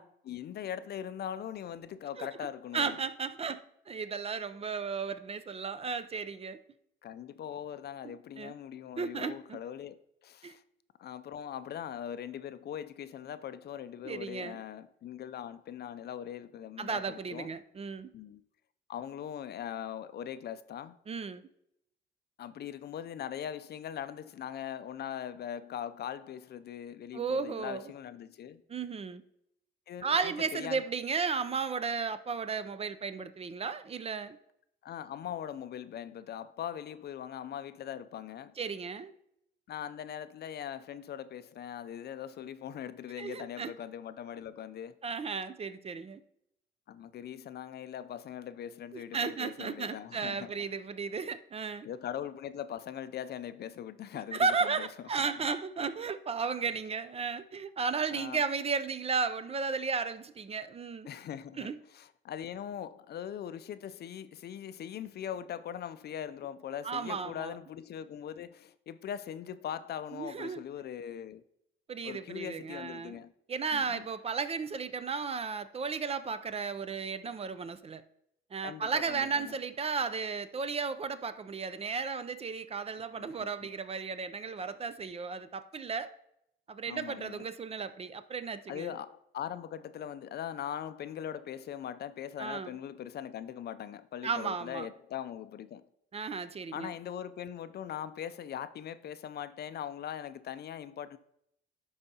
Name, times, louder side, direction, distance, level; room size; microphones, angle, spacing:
voice 1, 0.0-3.0 7.0-10.0 10.2-10.6 11.0-17.5 18.1-18.4 18.9-21.0 22.4-28.6 29.9-30.8 34.8-38.5 39.7-44.9 46.9-50.5 51.8-55.3 58.1-58.4 61.1-71.4 72.0-73.3 73.7-74.1 78.6-79.6 83.2-83.5 86.9-87.4 88.7-95.8 96.7-101.2, left 9 dB, 55° left, 0.4 m, -41 dB
voice 2, 2.7-6.6 8.0-8.5 9.0-9.6 10.4-10.5 14.0-14.6 16.8-18.1 21.1-21.4 27.1-27.8 28.7-29.2 30.0-34.4 38.6-39.1 43.2-43.7 45.0-46.2 48.9-51.9 54.3-61.1 61.6-61.8 66.8-67.5 70.1-70.6 71.9-73.2 73.5-78.0 78.5-86.1 86.7-88.9 92.4-92.7 94.2-94.9 96.1-96.9, right 5 dB, 30° right, 0.4 m, -34 dB
11.5 x 4.7 x 2.8 m
cardioid pair, 90°, 20 cm